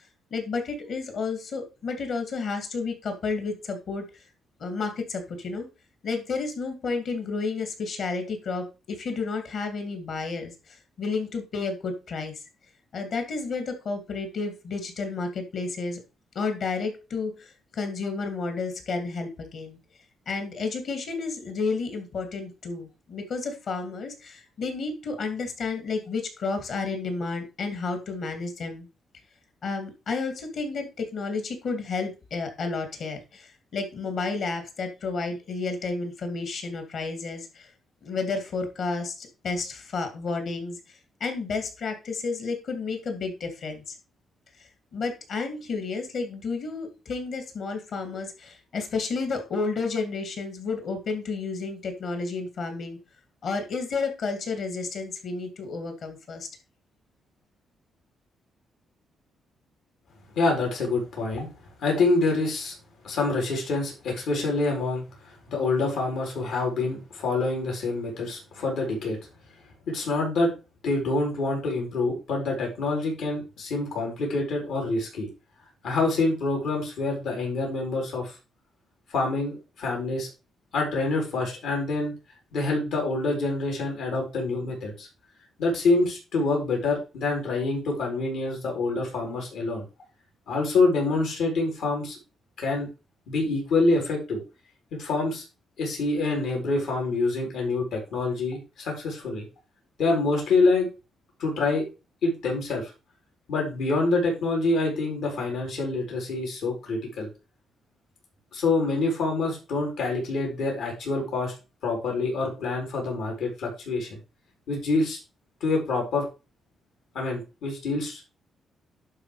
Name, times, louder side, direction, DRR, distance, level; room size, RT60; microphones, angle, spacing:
voice 1, 0.3-4.0 4.6-5.7 6.0-12.4 12.9-16.0 16.3-19.8 20.3-28.9 29.6-37.7 38.0-44.0 44.6-53.0 53.4-56.5, left 4 dB, 55° left, 6 dB, 2.5 m, -31 dB
voice 2, 60.3-61.5 61.8-62.7 63.0-69.2 69.9-70.5 70.8-75.3 75.8-78.3 79.1-80.3 80.7-82.1 82.5-85.1 85.6-89.8 90.5-92.2 92.6-92.9 93.3-94.4 94.9-95.4 95.8-99.5 100.0-100.9 101.4-101.9 102.2-102.9 103.5-107.3 108.5-111.5 111.8-114.2 114.7-115.2 115.6-116.2 117.1-118.2, left 3 dB, 80° left, 0 dB, 4.5 m, -26 dB
11.0 x 4.2 x 4.9 m, 0.30 s
cardioid pair, 140°, 0 cm